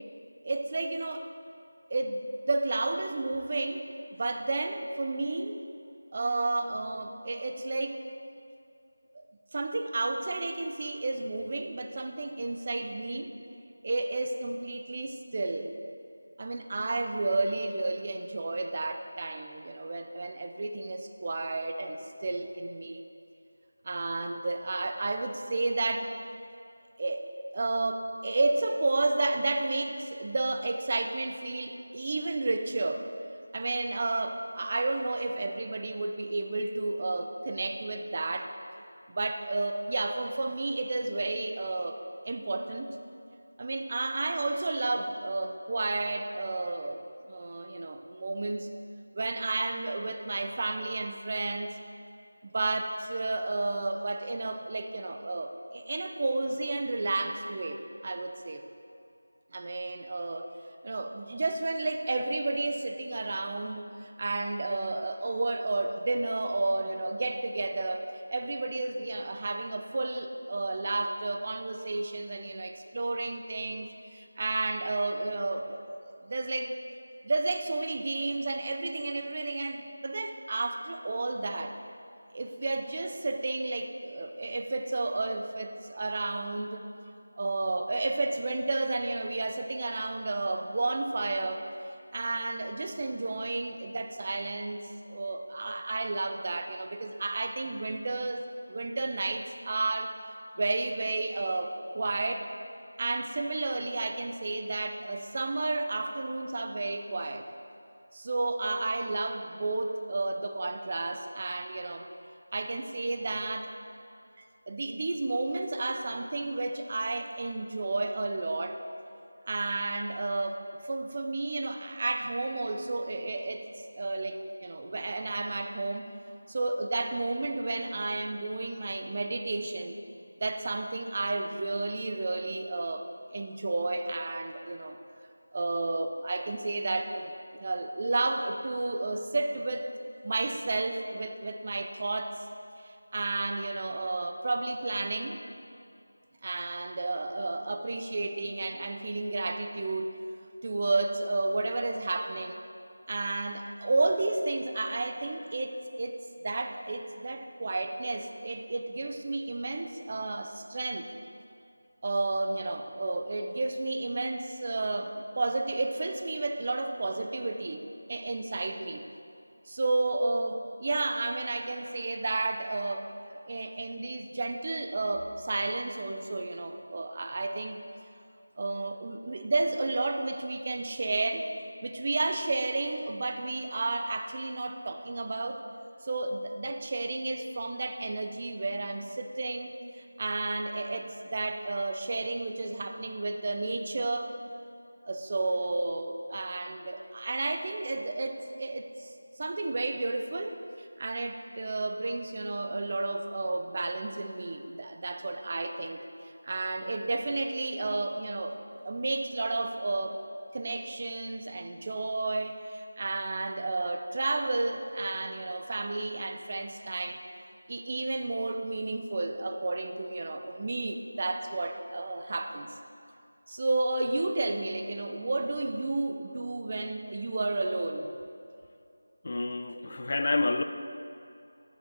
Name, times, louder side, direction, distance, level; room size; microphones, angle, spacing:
voice 1, 0.4-1.3 1.9-5.6 6.1-8.0 9.1-9.2 9.5-13.3 13.8-15.7 16.4-23.0 23.8-26.1 27.0-27.3 27.5-33.1 33.5-38.5 39.1-42.0 42.2-43.0 43.6-47.0 47.3-48.7 49.1-51.8 52.5-58.6 59.5-60.5 60.8-76.7 77.2-81.8 82.3-86.9 87.4-91.7 92.1-100.2 100.6-102.5 103.0-107.5 108.1-112.0 112.5-113.7 114.7-118.8 119.5-123.7 123.9-126.1 126.5-130.0 130.4-135.0 135.5-139.9 140.2-142.4 142.8-145.4 146.4-150.1 150.6-152.6 153.1-161.1 162.0-169.0 169.7-173.1 173.5-177.8 178.6-181.5 181.8-185.6 186.0-189.7 190.2-194.3 195.1-199.1 199.4-206.0 206.5-208.6 208.8-210.2 210.5-217.2 217.7-222.7 223.5-228.1, right 2 dB, 30° right, 0.4 m, -32 dB
voice 2, 229.2-230.6, left 2 dB, 35° left, 0.4 m, -28 dB
7.0 x 6.3 x 6.0 m
figure-of-eight pair, 175°, 0 cm